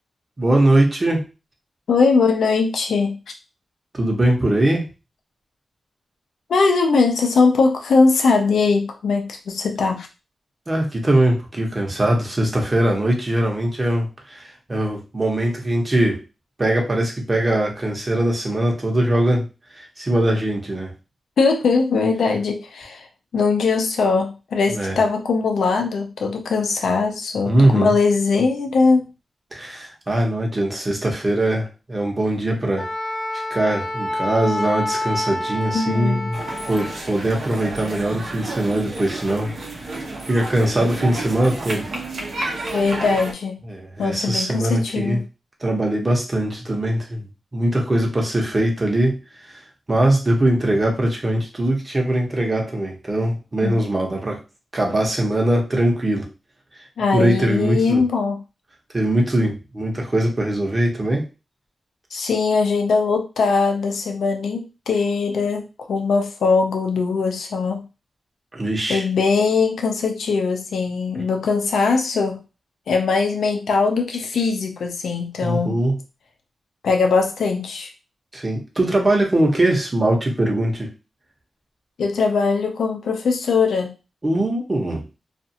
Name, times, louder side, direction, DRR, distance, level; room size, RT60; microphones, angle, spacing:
voice 1, 0.4-1.2 3.9-4.9 10.7-16.2 16.6-19.4 19.7-20.9 24.7-25.0 27.4-27.9 29.5-32.9 33.3-36.4 36.7-39.5 40.3-41.9 43.6-45.2 45.6-49.2 49.5-49.6 49.9-54.4 54.7-56.3 57.1-58.0 58.9-61.3 68.5-69.0 75.4-76.0 78.3-80.9 84.2-85.1, right 1 dB, 35° right, 0 dB, 0.9 m, -21 dB
voice 2, 1.9-3.2 6.5-10.1 21.4-23.0 23.3-29.0 35.7-36.3 42.7-43.6 44.0-45.2 53.6-53.8 57.0-58.4 62.1-65.6 65.9-67.8 68.9-72.4 72.9-75.8 76.8-77.9 82.0-83.9, left 4 dB, 90° left, 4 dB, 0.5 m, -20 dB
Wind instrument woodwind instrument, 32.8-37.0, left 1 dB, 20° left, 0.8 m, -27 dB
sound 1, 36.3-43.3, right 2 dB, 75° right, 0.8 m, -31 dB
2.5 x 2.4 x 2.7 m, 0.30 s
cardioid pair, 65°, 0 cm